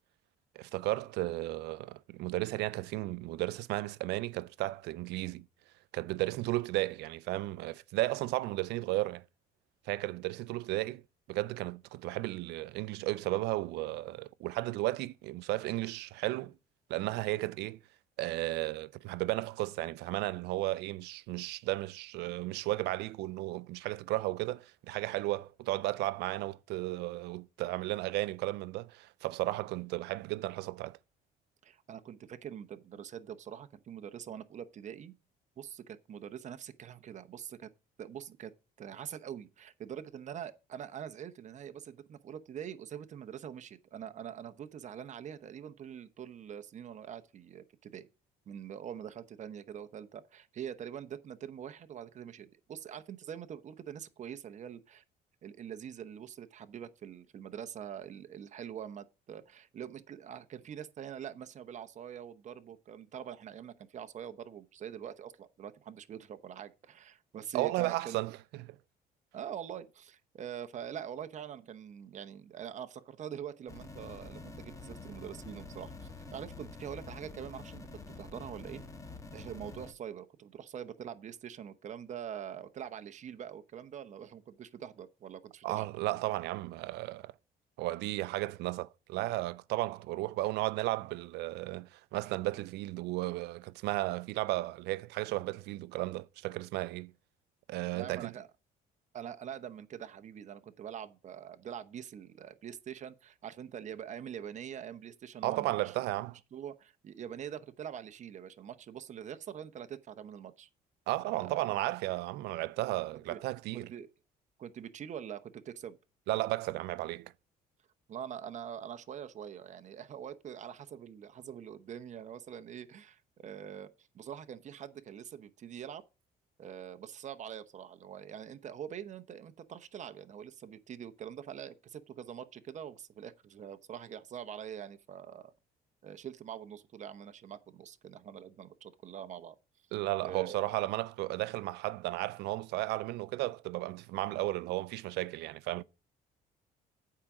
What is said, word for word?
افتكرت آه، المدرسه دي، أنا كانت في مدرسه اسمها مس اماني، كانت بتاعت انجليزي. كانت بتدرسني طول ابتدائي، يعني فاهم، في ابتدائي اصلا صعب المدرسين يتغيروا يعني. فهي كانت بتدرسني طول ابتدائي بجد. كانت كنت بحب الانجليش قوي بسببها و... ولحد دلوقتي مستواي في الانجليش حلو. لانها هي كانت ايه، آه كانت محببانا في القصه، يعني فهمانا ان هو ايه، مش مش ده مش مش واجب عليك، وانه مش حاجه تكرهها وكده، دي حاجه حلوه، وتقعد بقى تلعب معانا وت... وتعمل لنا اغاني وكلام من ده. فبصراحه كنت بحب جدا الحصه بتاعتها. انا كنت فاكر المد- المدرسات ده بصراحه. كان في مدرسه وانا في اولى ابتدائي، بص كانت مدرسه نفس الكلام كده. بص كانت بص كانت عسل قوي، لدرجه ان انا انا انا زعلت ان هي بس ادتنا في اولى ابتدائي وسابت المدرسه ومشيت. انا انا انا فضلت زعلان عليها تقريبا طول طول السنين وانا قاعد في في ابتدائي، من اول ما دخلت تانية كده وثالثه. هي تقريبا ادتنا ترم واحد وبعد كده مشيت. بص عارف انت زي ما انت بتقول كده، الناس الكويسه اللي هي ال- اللذيذه اللي بص اللي تحببك في ال- في المدرسه ال- الحلوه. ما ت... لو مثل... كان في ناس تانية لا ماشيه بالعصايه والضرب والكلام. طبعا احنا ايامنا كان في عصايه وضرب مش زي دلوقتي، اصلا دلوقتي محدش بيضرب ولا حاجه. بس اه والله كان بقى كان احسن. اه والله. آه فلا والله فعلا كان يعني انا انا افتكرتها دلوقتي لما انت لما انت جبت سيره المدرسين بصراحه. عارف كنت في، هقول لك على حاجه كمان، ما اعرفش انت كنت بتحضرها ولا ايه. آه، موضوع السايبر، كنت بتروح سايبر تلعب بلاي ستيشن والكلام ده، وتلعب على اللي يشيل بقى والكلام ده، ولا ما كنتش بتحضر ولا كنتش اه بتلعب؟ لا طبعا يا عم، آه، هو دي حاجه تتنسى؟ لا كنت- طبعا كنت بروح بقى ونقعد نلعب بال آه، مثلا باتل فيلد. وكانت اسمها في لعبه اللي هي كانت حاجه شبه باتل فيلد والكلام ده، مش فاكر اسمها ايه. آه لا انت ما اكيد. انا انا انا اقدم من كده يا حبيبي. ده انا كنت بلعب بلعب بيس البلاي ستيشن. عارف انت الياب... ايام اليابانيه، ايام بلاي ستيشن اه واحد طبعا مش لعبتها يا عم. مش اتنين. اليابانيه ده كنت بتلعب على اللي يشيل يا باشا الماتش. بص اللي هيخسر انت اللي هتدفع ثمن الماتش. اه طبعا طبعا انا آه عارف يا عم، انا لعبتها كنت لعبتها كنت كتير. كنت بتشيل ولا كنت بتكسب؟ لا لا بكسب يا عم، عيب عليك. لا انا انا انا شويه شويه يعني اوقات على حسب ال... حسب اللي قدامي يعني مثلا ايه. آه بصراحه كان في حد كان لسه بيبتدي يلعب، آه بس صعب عليا بصراحه. اللي هو يعني انت هو باين ان انت انت ما بتعرفش تلعب يعني، هو لسه بيبتدي والكلام ده. فلا كسبته كذا ماتش كده، بس في الاخر بصراحه كان صعب عليا يعني. ف آه، شلت معاه بالنص. قلت له يا عم انا اشيل معاك بالنص كده، احنا لعبنا الماتشات كلها مع بعض. لا لا هو آه، بصراحه لما انا كنت ببقى داخل مع حد انا عارف ان هو مستواي اعلى منه كده، كنت ببقى متفق معاه من الاول اللي هو مفيش مشاكل، يعني فاهم.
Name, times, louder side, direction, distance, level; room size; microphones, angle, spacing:
voice 1, 0.6-5.5 5.9-9.2 9.9-11.0 11.3-16.5 16.9-17.8 18.2-31.0 67.5-68.8 85.6-87.3 87.8-97.1 97.7-98.3 105.4-106.4 111.1-113.9 116.3-117.3 139.9-145.8, right 18 dB, 80° right, 0.4 m, -34 dB
voice 2, 31.6-35.1 35.6-37.7 38.0-38.5 38.8-48.1 48.5-55.0 55.4-68.2 69.3-78.8 79.3-85.9 97.9-98.5 99.1-105.9 106.5-110.7 111.2-111.7 113.3-113.4 113.7-114.1 114.6-116.0 118.1-126.0 126.6-135.5 136.0-139.6 140.2-140.7, right 9 dB, 45° right, 0.9 m, -44 dB
sound 1, 73.7-79.9, left 3 dB, 20° left, 1.5 m, -47 dB
8.7 x 4.9 x 7.1 m
cardioid pair, 110°, 17 cm